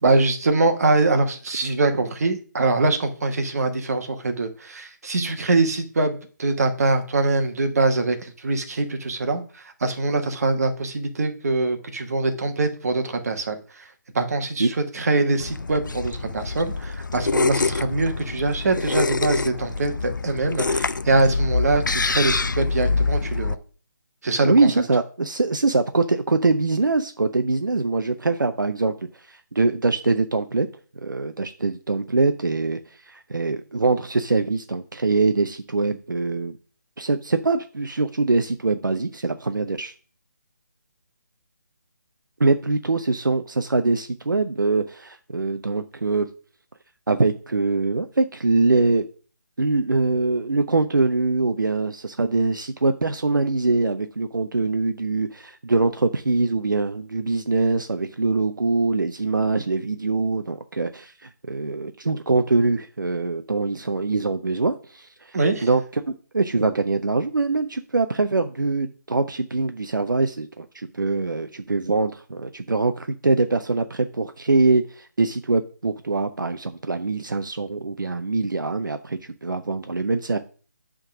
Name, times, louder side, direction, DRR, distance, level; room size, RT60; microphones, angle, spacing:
voice 1, 0.0-13.9 14.1-23.6 24.2-24.5 65.3-65.7, right 3 dB, 50° right, 7 dB, 1.4 m, -23 dB
sound 1, 15.4-23.5, left 4 dB, 80° left, 0.5 m, -25 dB
voice 2, 24.4-30.7 31.0-36.5 37.0-39.9 42.4-46.3 47.1-49.1 49.6-65.4 65.6-65.8 66.1-80.4, right 3 dB, 80° right, 8 dB, 0.7 m, -23 dB
8.8 x 3.8 x 6.0 m, 0.40 s
figure-of-eight pair, 150°, 10 cm